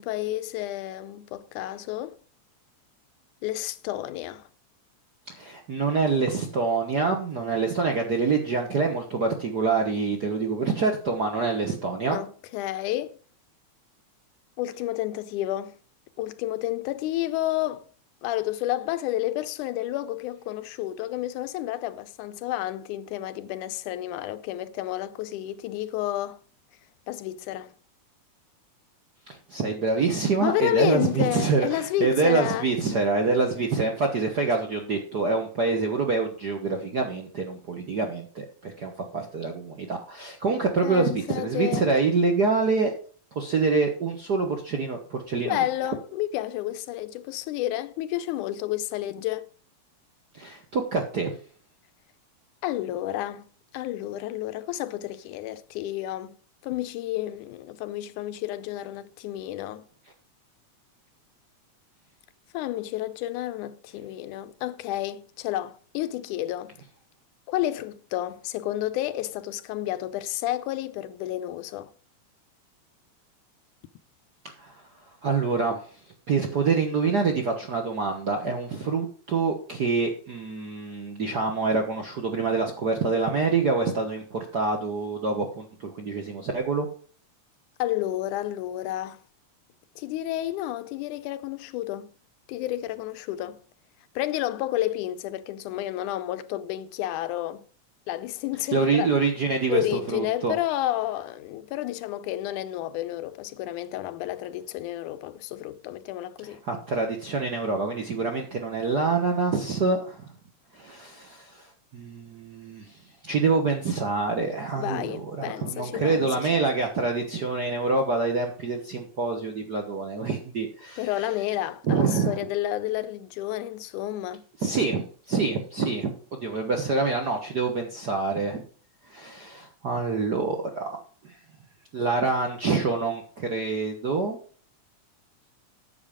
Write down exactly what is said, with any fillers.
Paese un po' a caso. L'Estonia. Non è l'Estonia, non è l'Estonia che ha delle leggi anche lei molto particolari, te lo dico per certo, ma non è l'Estonia. Ok. Ultimo tentativo. Ultimo tentativo. Valuto sulla base delle persone del luogo che ho conosciuto, che mi sono sembrate abbastanza avanti in tema di benessere animale. Ok, mettiamola così. Ti dico la Svizzera. Sei Ma bravissima ed è la veramente? È Svizzera. la Ed è la Svizzera? Svizzera, ed è la Svizzera. Infatti, se fai caso, ti ho detto, è un paese europeo geograficamente, non politicamente, perché non fa parte della comunità. Comunque è proprio la Svizzera. In Pensate. Svizzera è illegale possedere un solo porcellino, porcellino vivo. Bello, mi piace questa legge, posso dire? Mi piace molto questa legge. Tocca a te. Allora, allora, allora, cosa potrei chiederti io? Fammici, fammici, fammici ragionare un attimino. Fammici ragionare un attimino. Ok, ce l'ho. Io ti chiedo, quale frutto, secondo te, è stato scambiato per secoli per velenoso? Allora, per poter indovinare ti faccio una domanda. È un frutto che, mh, diciamo, era conosciuto prima della scoperta dell'America o è stato importato dopo appunto il quindicesimo secolo? Allora, allora, ti direi no, ti direi che era conosciuto. Ti direi che era conosciuto. Prendilo un po' con le pinze perché insomma io non ho molto ben chiaro la distinzione L'ori- tra L'origine di questo l'origine, frutto. però, però diciamo che non è nuovo in Europa, sicuramente ha una bella tradizione in Europa questo frutto, mettiamola così. Ha tradizione in Europa, quindi sicuramente non è l'ananas. Mm, ci devo pensare. Vai, Allora, non pensaci, credo la pensaci. mela che ha tradizione in Europa dai tempi del simposio di Platone, quindi Però la mela ha la storia della, della religione, insomma. sì, sì, sì. Oddio, potrebbe essere la mela. No, ci devo pensare. Allora, l'arancio non credo.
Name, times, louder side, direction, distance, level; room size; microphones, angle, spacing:
voice 1, 0.0-2.2 3.4-4.5 12.1-13.2 14.6-15.8 16.2-17.9 18.2-26.4 27.1-27.7 30.4-32.7 40.8-41.9 45.5-49.5 52.6-53.5 53.7-56.4 56.6-59.9 62.5-66.7 67.5-71.9 87.8-89.2 90.0-92.1 92.5-93.6 94.2-97.7 98.1-99.1 99.7-106.6 114.8-116.6 121.0-124.4, left 14 dB, 85° left, 2.1 m, -30 dB
voice 2, 5.3-12.2 29.3-42.9 43.3-45.6 50.3-51.3 74.6-74.8 75.2-75.8 76.3-86.9 98.7-100.5 106.6-110.3 110.7-111.7 111.9-112.8 113.2-121.1 121.8-122.4 124.6-126.1 126.4-128.6 129.1-131.0 131.2-131.3 131.9-134.4, right 4 dB, 55° right, 1.1 m, -26 dB
9.5 x 7.4 x 5.0 m
omnidirectional pair, 3.5 m